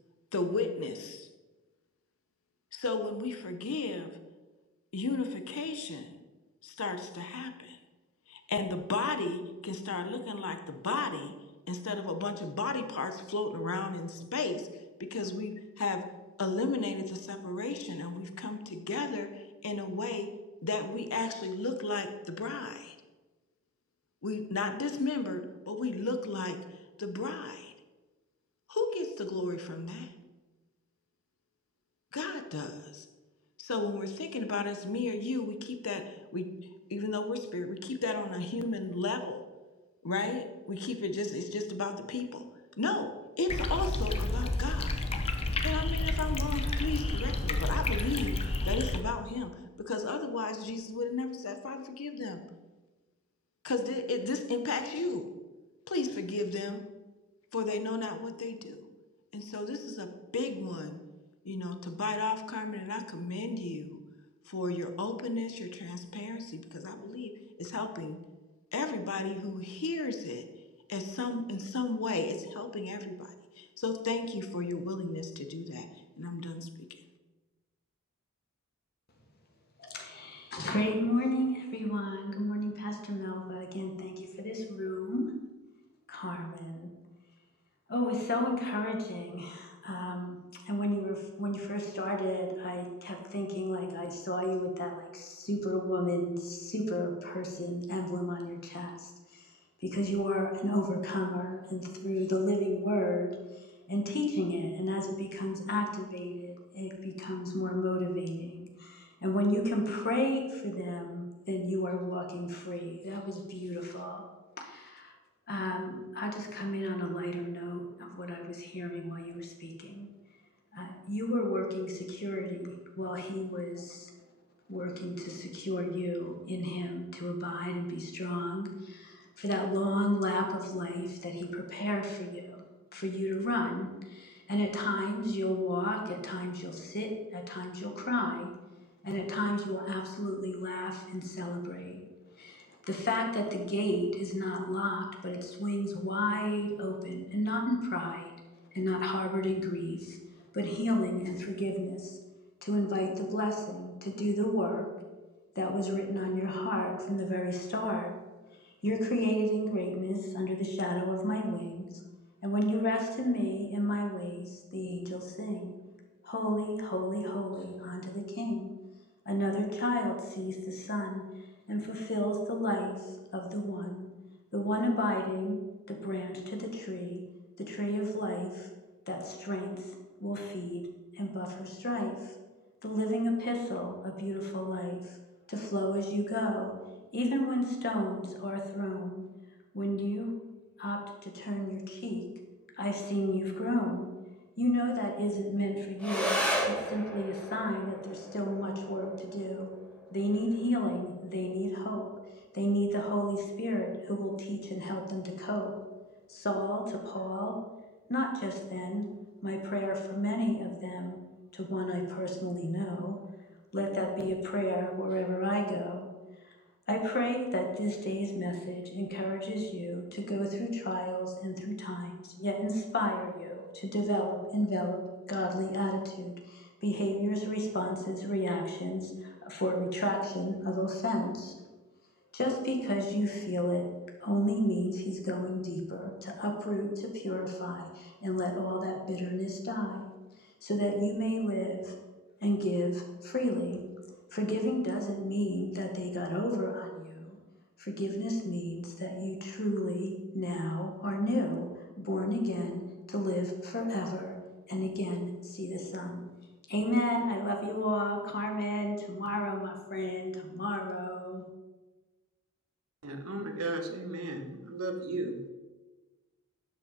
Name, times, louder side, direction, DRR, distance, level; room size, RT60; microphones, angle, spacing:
voice 1, 0.3-1.3 2.7-4.1 4.9-6.1 6.6-7.8 8.3-11.3 11.7-14.7 15.0-16.1 16.4-20.3 20.6-23.0 24.2-26.6 27.0-27.7 28.7-30.1 32.1-33.1 33.6-36.5 36.9-39.4 40.0-42.4 42.8-45.0 45.6-52.4 53.6-55.3 55.9-56.8 57.5-58.9 59.3-61.0 61.4-64.0 64.5-67.3 67.6-68.2 68.7-70.5 70.9-73.3 73.6-75.9 76.2-76.7, left 3 dB, 70° left, 9 dB, 0.9 m, -34 dB
sound 1, 43.5-49.0, left 2 dB, 25° left, 0.7 m, -30 dB
voice 2, 79.8-85.3 86.1-86.9 87.9-90.4 90.6-99.4 99.8-103.4 103.9-114.2 114.6-115.1 115.5-120.1 120.7-124.1 124.7-132.7 132.9-138.5 139.0-142.0 142.4-148.3 148.7-150.2 150.5-152.2 152.6-154.9 155.6-158.1 158.8-161.9 162.4-165.7 166.2-168.7 169.3-171.2 171.7-174.1 174.5-175.6 175.9-177.2 177.6-178.7 179.1-179.9 180.2-180.8 181.1-182.3 182.8-185.2 185.5-186.7 187.1-189.2 189.7-190.3 190.8-192.2 192.8-194.1 194.6-196.4 196.7-199.7 200.1-202.1 202.5-205.7 206.3-207.6 208.1-209.1 209.4-211.2 211.5-213.2 213.7-216.1 216.9-225.0 225.3-231.5 232.3-233.9 234.2-240.0 240.6-241.9 242.4-243.8 244.3-247.4 247.8-251.7 252.0-252.8 253.1-254.3 254.7-256.2 256.7-261.4, left 1 dB, 45° left, 3 dB, 1.8 m, -33 dB
sound 2, 196.0-205.0, equal, 5° left, 1.6 m, -37 dB
voice 3, 263.0-265.4, right 2 dB, 70° right, 5 dB, 1.4 m, -35 dB
12.0 x 8.3 x 4.3 m, 1.2 s
head